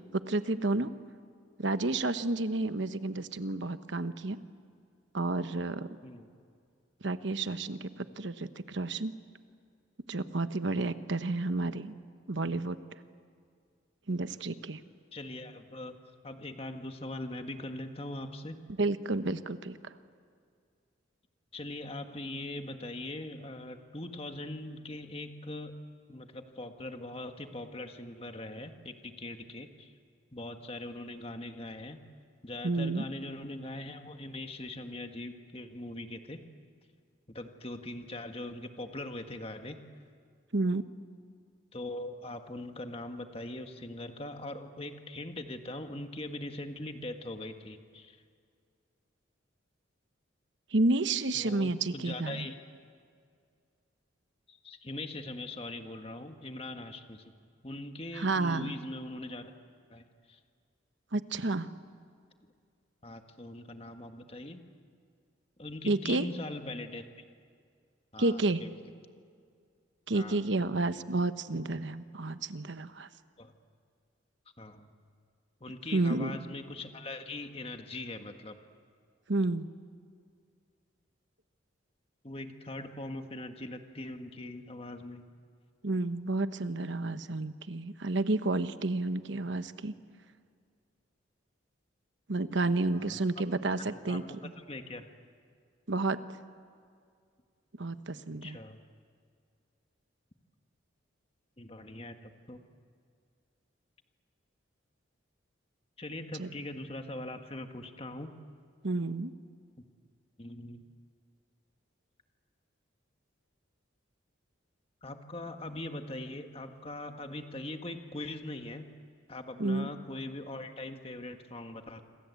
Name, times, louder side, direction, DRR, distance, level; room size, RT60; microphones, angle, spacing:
voice 1, 0.1-0.9 1.6-4.4 5.1-5.9 7.0-9.1 10.1-11.9 12.3-12.8 14.1-14.8 18.8-19.9 32.6-33.0 40.5-40.8 50.7-52.5 58.2-58.8 61.1-61.7 65.9-66.3 68.2-68.6 70.1-73.1 75.9-76.3 79.3-79.7 85.8-89.9 92.3-94.2 95.9-96.2 97.8-98.6 106.4-106.5 108.8-109.3 119.6-119.9, right 2 dB, 65° right, 11 dB, 1.0 m, -30 dB
voice 2, 15.1-18.6 21.5-25.7 26.1-29.9 30.3-32.0 32.4-36.4 37.3-39.8 41.7-48.2 51.3-52.6 54.5-57.3 57.6-59.5 59.9-60.4 63.0-64.6 65.6-67.1 68.1-68.7 70.1-70.4 73.4-73.5 74.6-74.9 75.6-78.6 82.2-85.2 92.9-93.3 93.9-95.1 98.4-98.8 101.6-102.6 106.0-108.3 110.4-110.8 115.0-118.8 119.3-122.0, left 1 dB, 30° left, 6 dB, 1.7 m, -41 dB
27.5 x 25.0 x 8.4 m, 2.2 s
head